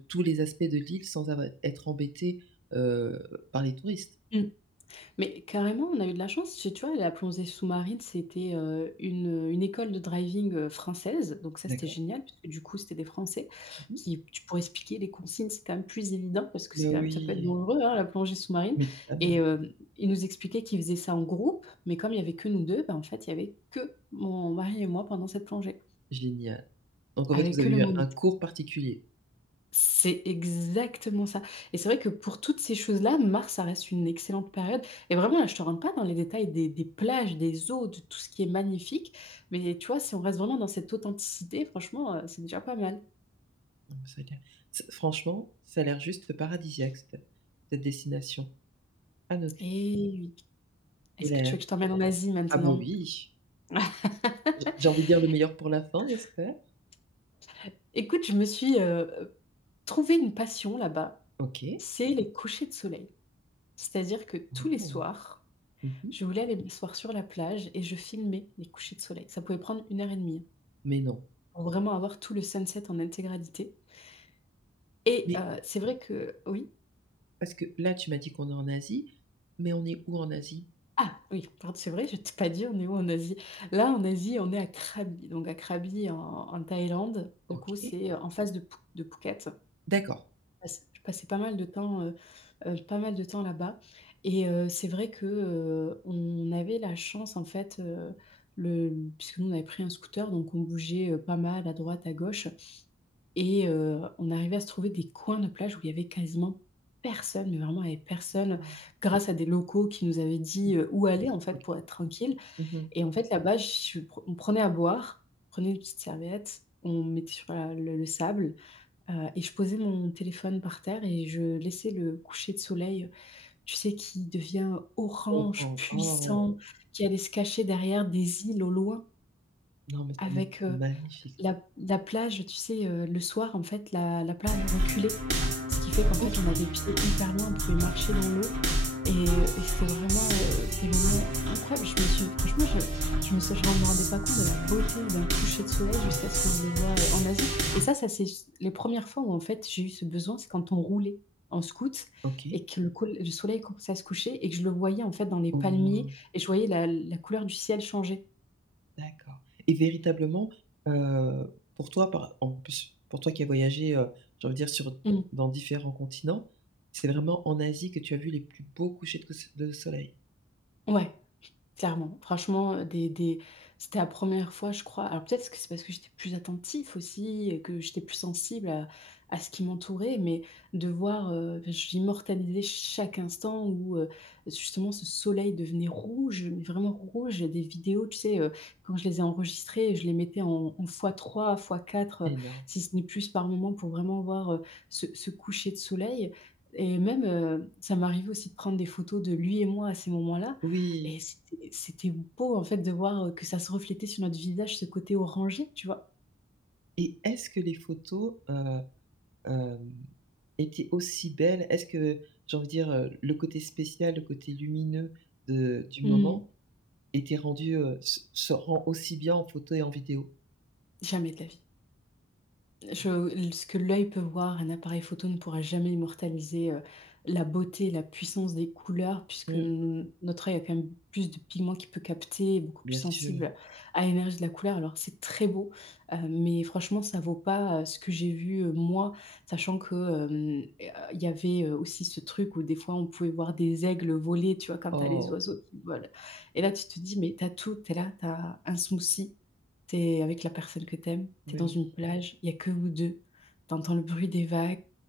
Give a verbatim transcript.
tous les aspects de l'île sans avoir être embêté, heu, par les touristes. Mmh. Mais carrément, on a eu de la chance. Tu tu vois, la plongée sous-marine, c'était, heu, une, heu, une école de driving, heu, française, donc ça, c'était D'accord. génial puisque du coup, c'était des Français Mmh mh. qui tu pour expliquer les consignes, c'est quand même plus évident parce que c'est Bah quand même ça peut être oui. dangereux, hein, la plongée sous-marine Mais et totalement. hem, ils nous expliquaient qu'ils faisaient ça en groupe, mais comme il y avait que nous deux, bah, en fait, il y avait que mon mari et moi pendant cette plongée. Génial. Donc en fait, Avec vous que avez le eu un moniteur. cours particulier? C'est exactement ça et c'est vrai que pour toutes ces choses-là, mars, ça reste une excellente période et vraiment là, je te rentre pas dans les détails des des plages, des eaux, de tout ce qui est magnifique, mais tu vois, si on reste vraiment dans cette authenticité, franchement, heu, c'est déjà pas mal. Mmh, c'est clair. C franchement, ça a l'air juste paradisiaque cette cette destination. À noter. Eh oui. Et Est-ce que tu la veux que je t'emmène en Asie ah bah maintenant? oui. J'ai j'ai envie de dire le meilleur pour la fin, j'espère. Écoute, je me suis, heu heu, trouvé une passion là-bas, OK. c'est les couchers de soleil. C'est-à-dire que tous les Oh! soirs, Mmh mh. je voulais aller m'asseoir sur la plage et je filmais les couchers de soleil. Ça pouvait prendre une heure et demie, hein. Mais non. Pour vraiment avoir tout le sunset en intégralité et Mais heu, c'est vrai que oui? parce que là, tu m'as dit qu'on est en Asie, mais on est où en Asie? Ah oui, pardon, c'est vrai, je t'ai pas dit on est où en Asie. Là, en Asie, on est à Krabi, donc à Krabi en en Thaïlande. Du coup, OK. c'est, heu, en face de Phou de Phuket. D'accord. Passe je passais pas mal de temps, heu heu, pas mal de temps là-bas et heu, c'est vrai que, heu, on avait la chance en fait, heu, le puisque nous on avait pris un scooter, donc on bougeait, heu, pas mal à droite, à gauche et heu, on arrivait à se trouver des coins de plage où il y avait quasiment personne, mais vraiment il y avait personne grâce à des locaux qui nous avaient dit, heu, où aller en fait OK. pour être tranquilles Mmh mh. et en fait là-bas, je pre on prenait à boire, on prenait une petite serviette, on mettait sur la le le sable, heu et je posais mon téléphone par terre et je laissais le coucher de soleil, tu sais, qui devient orange, Orange. puissant, Oh! qui allait se cacher derrière des îles au loin Non, mais c'est avec, heu, magnifique. la la plage, tu sais, heu, le soir en fait, la la plage reculait. Ce qui fait qu'en fait, on a OK. des pieds hyper loin, on pouvait marcher dans l'eau et et c'était vraiment, heu, des moments incroyables. Je me suis franchement, je je me suis je me rendais pas compte de la beauté d'un coucher de soleil jusqu'à ce que je le voie, heu, en Asie et ça, ça c'est s les premières fois où en fait j'ai eu ce besoin, c'est quand on roulait en scoot OK. et que le col le soleil commençait à se coucher et que je le voyais en fait dans les palmiers Oh! et je voyais la la couleur du ciel changer. D'accord et véritablement, heu, pour toi, par en plus, pour toi qui as voyagé, heu, j'ai envie de dire sur Mmh. dans différents continents, c'est vraiment en Asie que tu as vu les plus beaux couchers de cos de soleil? Ouais, clairement. Franchement, heu, des des c'était la première fois, je crois alors peut-être que c'est parce que j'étais plus attentif aussi et que j'étais plus sensible à à ce qui m'entourait, mais de voir, heu, j'immortalisais chaque instant où, heu, justement ce soleil devenait rouge, mais vraiment rouge. Des vidéos, tu sais, heu, quand je les ai enregistrées, je les mettais en en fois trois, fois quatre, heu, Énorme. si ce n'est plus par moment pour vraiment voir, heu, ce ce coucher de soleil et même, heu, ça m'arrivait aussi de prendre des photos de lui et moi à ces moments-là et Oui. c'était c'était beau en fait de voir, heu, que ça se reflétait sur notre visage, ce côté orangé, tu vois? Et est-ce que les photos, heu, hem, étaient aussi belles? Est-ce que, j'ai envie de dire, heu, le côté spécial, le côté lumineux de du Mmh. moment était rendu, heu, se se rend aussi bien en photo et en vidéo? Jamais de la vie. Je l ce que l'œil peut voir, un appareil photo ne pourra jamais immortaliser, heu, la beauté, la puissance des couleurs puisque Mmh. n notre œil a quand même plus de pigments qu'il peut capter, beaucoup plus Bien sûr. sensible à l'énergie de la couleur. Alors c'est très beau, heu, mais franchement ça vaut pas, heu, ce que j'ai vu, heu, moi, sachant que, hem, heu, il y avait, heu, aussi ce truc où des fois on pouvait voir des aigles voler, tu vois? Quand tu as les Oh! oiseaux qui volent et là tu te dis: «Mais tu as tout». Tu es là, tu as un smoothie, tu es avec la personne que tu aimes, tu es dans Oui. une plage, il y a que vous deux, tu entends le bruit des vagues.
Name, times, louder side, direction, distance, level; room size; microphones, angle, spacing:
voice 1, 0.0-2.3 2.7-3.3 3.5-4.1 11.7-11.9 13.9-14.0 16.8-17.5 18.8-19.4 26.1-26.6 27.2-28.9 43.9-44.4 44.9-45.4 45.8-47.2 47.7-48.5 49.3-49.5 51.2-51.6 52.5-53.3 54.8-56.5 61.4-61.8 64.5-65.0 65.8-66.1 70.8-71.2 75.3-75.4 77.4-79.0 79.6-80.6 87.5-87.9 89.9-90.2 108.6-108.8 110.6-110.7 112.6-112.9 125.3-126.4 129.9-130.4 130.7-131.2 136.2-136.6 152.2-152.6 155.5-156.1 159.0-159.4 159.7-160.5 160.9-161.5 161.8-164.1 164.4-164.9 165.3-166.4 166.9-170.1 192.2-192.6 200.6-201.1 207.0-207.8 208.0-208.8 209.4-210.1 210.6-212.2 212.5-215.1 215.5-216.4 217.1-219.4 219.7-220.3 229.5-229.7 232.8-233.4 244.9-245.3 251.5-251.8, right 3 dB, 75° right, 0.8 m, -30 dB
voice 2, 4.9-14.2 14.5-19.7 20.0-25.7 27.3-28.0 29.7-43.0 49.6-50.3 51.4-52.8 53.7-54.8 56.1-56.2 57.5-59.3 59.9-61.1 61.8-63.1 63.8-65.3 66.1-70.4 71.6-74.2 75.1-76.7 81.0-87.3 87.6-88.6 88.9-89.4 90.6-90.8 91.0-98.1 98.6-102.8 103.4-106.6 107.0-112.6 112.9-115.1 115.5-116.6 116.8-129.0 130.2-130.8 131.4-135.2 135.7-151.2 151.5-152.2 152.5-158.2 165.0-165.2 170.9-171.2 171.8-200.6 201.0-201.3 201.6-206.0 216.0-216.4 221.0-221.6 222.8-249.3 249.9-253.1 253.7-254.8, left 2 dB, 30° left, 0.6 m, -31 dB
sound 1, 134.5-147.8, right 1 dB, 35° right, 2.7 m, -28 dB
6.7 x 4.6 x 6.5 m
head